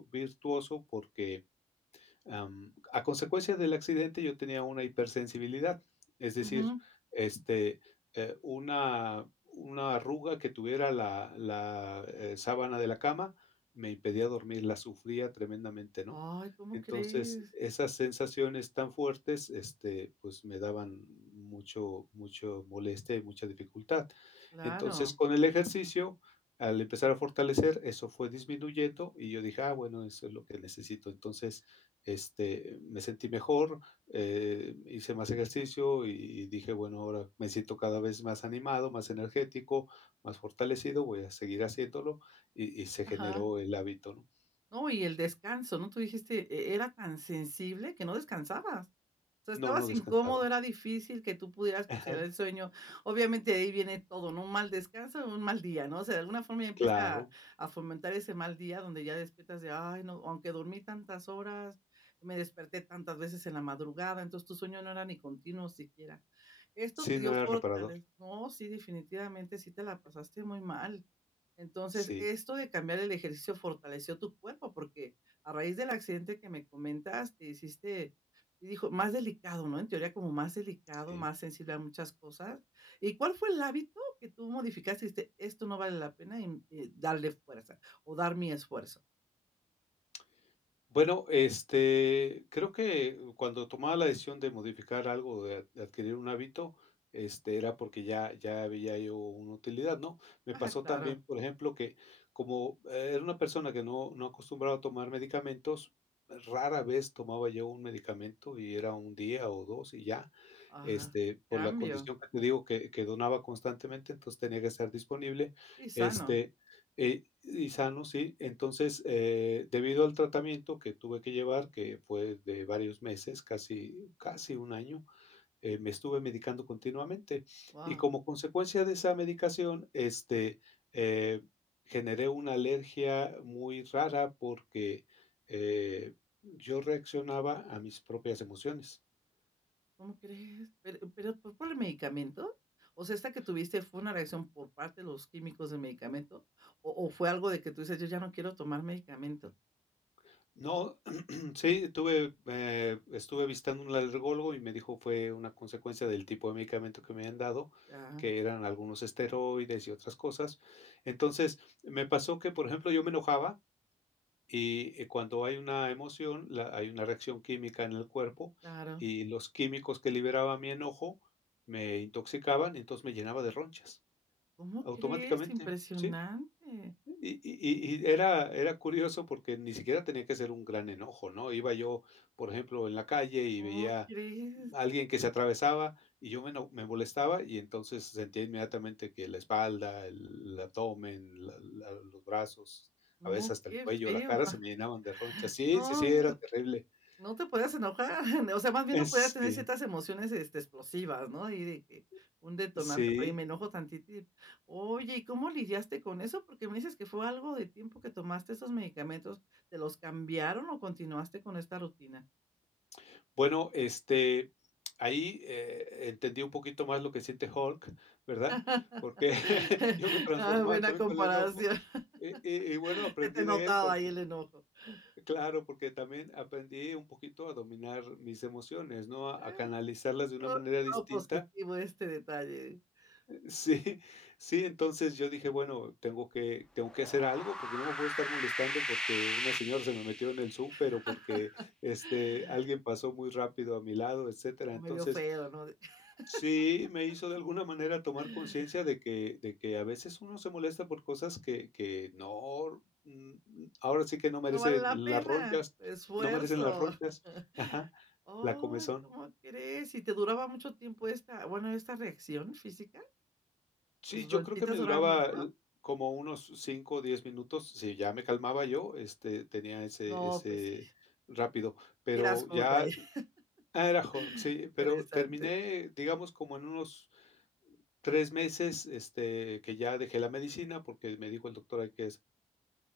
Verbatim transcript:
virtuoso porque, am, a consecuencia del accidente yo tenía una hipersensibilidad, es decir, Ujú. este, eh, una una arruga que tuviera la la, eh, sábana de la cama me impedía dormir, la sufría tremendamente, ¿no? Ay, ¿cómo Entonces, crees? esas sensaciones tan fuertes, este, pues, me daban mucho mucho molestia y mucha dificultad. Entonces, Claro. con el ejercicio, al empezar a fortalecer, eso fue disminuyendo y yo dije: "Ah, bueno, eso es lo que necesito". Entonces, este, me sentí mejor, eh, hice más ejercicio y dije: "Bueno, ahora me siento cada vez más animado, más energético, más fortalecido, voy a seguir haciéndolo", y y se Ajá. generó el hábito, ¿no? No, y el descanso, ¿no? Tú dijiste, e era tan sensible que no descansabas. O sea, No, no estabas incómodo, descansaba. era difícil que tú pudieras conciliar el sueño. Obviamente, de ahí viene todo, ¿no? Un mal descanso, un mal día, ¿no? O sea, de alguna forma ya empieza Claro. a fomentar ese mal día donde ya despiertas de: "Ay, no, aunque dormí tantas horas, me desperté tantas veces en la madrugada", entonces tu sueño no era ni continuo siquiera. Esto te Sí, no dio era reparador. fortale no, sí, definitivamente sí te la pasaste muy mal. Entonces, Sí. esto de cambiar el ejercicio fortaleció tu cuerpo, porque a raíz del accidente que me comentas, te hiciste, y dijo, más delicado, ¿no? En teoría, como más delicado, Sí. más sensible a muchas cosas. ¿Y cuál fue el hábito que tú modificaste y dijiste: "Esto no vale la pena, y y darle fuerza, o dar mi esfuerzo"? Bueno, este, creo que cuando tomaba la decisión de modificar algo, de de adquirir un hábito, este, era porque ya ya veía yo una utilidad, ¿no? Me Ajá, pasó claro. también, por ejemplo, que como era una persona que no no acostumbraba a tomar medicamentos, rara vez tomaba yo un medicamento y era un día o dos y ya, Ajá, este, por la cambio. condición que te digo que que donaba constantemente, entonces tenía que estar disponible, Y sano. este, eh, y sano, sí. Entonces, eh, debido al tratamiento que tuve que llevar, que fue de varios meses, casi casi un año, eh, me estuve medicando continuamente. Y Guau. como consecuencia de esa medicación, este, eh, generé una alergia muy rara porque, eh, yo reaccionaba a mis propias emociones. ¿Cómo crees? ¿Pero pero fue por el medicamento? O sea, ¿esta que tuviste fue una reacción por parte de los químicos del medicamento, o o fue algo de que tú dices: "Yo ya no quiero tomar medicamento"? No, sí, tuve, eh, estuve visitando un alergólogo y me dijo: "Fue una consecuencia del tipo de medicamento que me habían dado", Ya. que eran algunos esteroides y otras cosas. Entonces, me pasó que, por ejemplo, yo me enojaba, y cuando hay una emoción, la hay una reacción química en el cuerpo, Claro. y los químicos que liberaba mi enojo me intoxicaban, y entonces me llenaba de ronchas, ¿Cómo crees? automáticamente, sí. Impresionante. Y y y era era curioso porque ni siquiera tenía que ser un gran enojo, ¿no? Iba yo, por ejemplo, en la calle y ¿Cómo veía crees? a alguien que se atravesaba y yo me eno me molestaba, y entonces sentía inmediatamente que la espalda, el abdomen, la la los brazos, a veces No, hasta el qué cuello, la feo. cara se me llenaban de ronchas. Sí, sí, sí, No, era terrible. no te podías enojar, o sea, más bien Eh, no podías tener sí. ciertas emociones, este, explosivas, ¿no? Y de que un detonante por ahí, Sí. me enojo tantito y oye, ¿y cómo lidiaste con eso? Porque me dices que fue algo de tiempo que tomaste esos medicamentos, ¿te los cambiaron o continuaste con esta rutina? Bueno, este, ahí, eh, entendí un poquito más lo que siente Hulk, ¿verdad? Porque yo me Ah, transformaba buena también con el enojo, comparación. y y y bueno, Se aprendí te de él notaba ahí porque el enojo. claro, porque también aprendí un poquito a dominar mis emociones, ¿no? A Eh, canalizarlas de una todo manera todo distinta. positivo este detalle. Eh, sí, sí, entonces yo dije: "Bueno, tengo que tengo que hacer algo, porque no me puedo estar molestando porque una señora se me metió en el súper, o porque, este, alguien pasó muy rápido a mi lado", etcétera. O medio Entonces feo, ¿no? De sí, me hizo de alguna manera tomar conciencia de que de que a veces uno se molesta por cosas que que no, mm, ahora sí que no No vale la merecen las pena, ronchas, no merecen las esfuerzo. ronchas. Ajá, la Ay, comezón. ¿cómo crees? ¿Y te duraba mucho tiempo esta, bueno, esta reacción física? Sí, ¿Tus yo creo que me ronchitas duraban duraba, mucho? como unos cinco o diez minutos, si ya me calmaba yo, este, tenía ese No, pues sí. ese rápido, Eras pero Hulk ya ahí. ah, era Hulk, sí, pero Interesante. terminé, digamos, como en unos tres meses, este, que ya dejé la medicina, porque me dijo el doctor: "Hay que es"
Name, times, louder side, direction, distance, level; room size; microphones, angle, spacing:
voice 1, 0.0-1.4 1.9-5.7 6.2-6.6 7.1-7.7 8.1-9.2 9.5-13.3 13.7-16.2 16.7-26.3 26.6-31.8 32.1-44.2 49.6-49.9 50.2-50.4 51.9-52.2 56.8-57.3 67.0-67.9 71.9-72.2 81.1-81.2 90.9-96.7 97.1-100.3 100.6-105.9 106.3-130.5 130.9-131.4 131.9-135.0 135.5-136.1 136.4-139.0 150.3-163.5 164.5-171.1 171.7-174.0 174.8-175.7 176.0-176.1 177.1-184.1 184.6-185.9 186.2-192.8 193.2-196.8 198.9-199.5 202.8-203.4 212.9-214.4 215.0-218.5 219.2-221.4 222.2-223.7 225.3-227.0 227.4-231.4 233.3-241.0 241.3-241.5 241.8-245.2 246.3-252.8 253.1-255.7 256.2-257.2 257.6-258.1 258.4-259.1 264.0-265.5 265.8-270.8 271.3-272.9 273.7-277.3 278.0-282.2, left 5 dB, 55° left, 0.6 m, -35 dB
voice 2, 6.4-6.8 16.1-17.5 24.5-25.1 43.1-43.5 44.7-48.8 49.5-71.0 71.6-75.1 75.4-78.1 78.6-89.0 100.5-101.2 110.7-111.1 111.5-112.1 115.8-116.4 127.7-128.0 140.0-142.5 143.0-149.4 157.9-158.3 168.6-169.0 174.6-176.9 183.6-184.7 193.2-194.5 195.1-196.3 197.2-207.9 208.2-209.4 209.7-212.2 218.5-219.0 219.4-222.0 222.8-224.4 224.8-225.1 229.4-229.7 230.4-230.6 230.9-233.2 240.7-241.6 242.0-242.6 244.7-246.4 248.2-248.7 254.5-256.9 257.3-257.8 258.3-263.1 264.1-265.4 270.0-270.9 272.2-273.0 274.1-274.5 274.8-275.5, right 2 dB, 25° right, 0.6 m, -38 dB
sound 1, 236.9-240.7, left 1 dB, 5° left, 0.3 m, -37 dB
2.9 x 2.2 x 2.4 m
cardioid pair, 65°, 13 cm